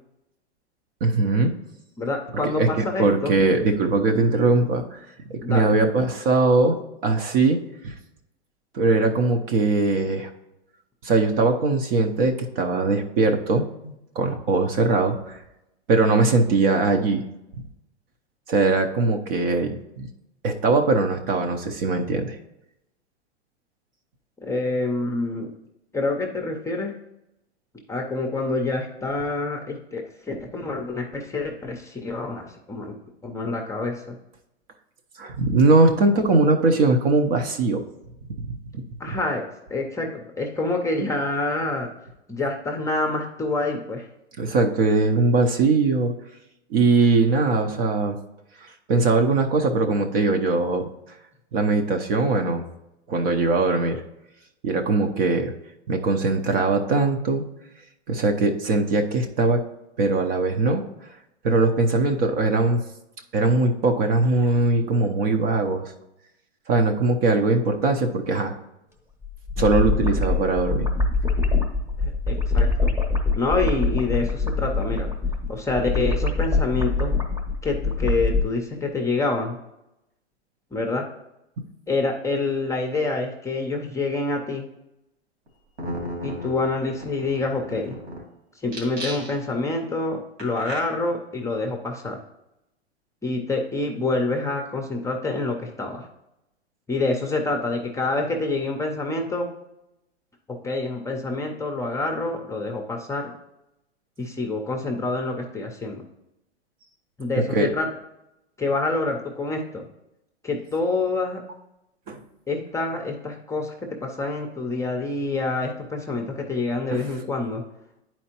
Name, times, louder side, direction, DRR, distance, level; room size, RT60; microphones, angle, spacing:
voice 1, 1.0-1.5 2.6-5.0 5.3-6.8 7.0-7.6 7.8-7.9 8.7-10.3 11.0-15.4 15.9-17.2 18.5-20.1 20.4-22.4 35.2-37.8 38.4-38.5 38.7-38.8 44.4-46.1 46.7-48.2 48.6-50.9 51.5-52.6 53.1-54.0 54.6-55.5 55.9-57.4 58.1-59.6 60.0-60.8 61.4-62.8 63.3-65.9 66.7-68.6 69.6-70.9 107.5-107.7 112.1-112.2 116.9-117.0, right 3 dB, 55° right, 4 dB, 0.8 m, -21 dB
voice 2, 2.0-3.4 5.4-5.7 24.4-25.5 25.9-26.9 27.9-33.0 33.2-34.2 39.0-41.9 42.3-44.1 72.0-72.9 73.3-75.1 75.5-77.3 77.6-79.6 80.7-81.1 81.9-84.7 86.2-88.0 88.5-92.2 93.2-96.1 96.9-99.5 100.5-103.3 104.2-106.0 107.2-107.9 108.6-109.8 110.4-111.4 112.5-117.6, left 2 dB, 10° left, 3 dB, 0.6 m, -27 dB
sound 1, 69.2-78.5, left 3 dB, 5° right, 0.9 m, -23 dB
sound 2, 85.5-85.6 85.8-88.2 88.7-89.6 90.4-90.8, equal, 80° right, 2.5 m, -34 dB
9.9 x 4.4 x 2.9 m, 0.89 s
hypercardioid pair, 115°, 34 cm